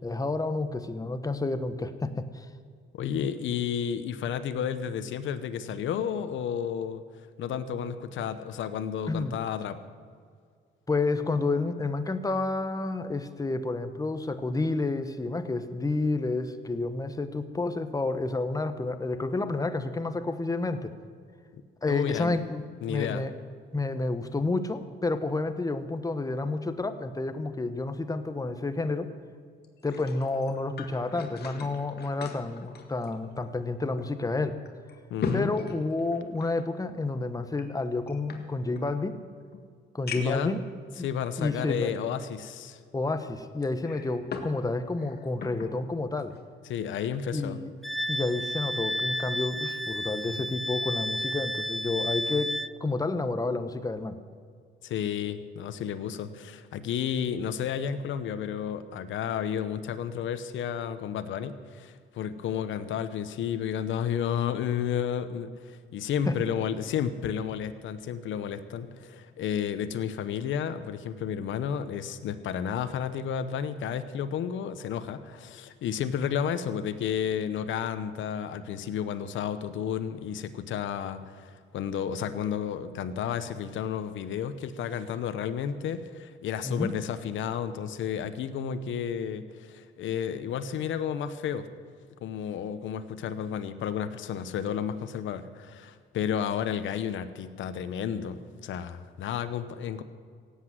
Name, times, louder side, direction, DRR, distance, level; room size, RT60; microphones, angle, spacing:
voice 1, 0.0-2.5 9.1-9.4 10.9-20.9 21.8-23.3 23.7-29.1 29.8-34.6 35.3-39.2 39.9-40.6 41.0-41.1 41.4-41.9 42.9-46.3 47.3-47.7 48.1-54.2 66.3-66.4 86.6-86.9, left 3 dB, 15° left, 10 dB, 1.1 m, -30 dB
voice 2, 2.9-7.0 7.4-9.8 21.9-22.4 22.8-23.2 35.1-35.5 40.2-40.5 41.0-42.8 46.7-47.6 54.8-91.7 92.2-100.0, left 8 dB, 75° left, 11 dB, 0.9 m, -32 dB
sound 1, 29.6-33.6 34.0-34.1 34.7-36.6 37.5-39.0 39.5-39.6 40.1-40.5 41.2-41.3 43.6-44.6 44.9-45.8 46.2-46.4, left 5 dB, 55° left, 1.8 m, -39 dB
Wind instrument woodwind instrument, 47.8-52.7, equal, ahead, 0.3 m, -32 dB
17.0 x 8.3 x 7.6 m, 2.1 s
cardioid pair, 90°, 20 cm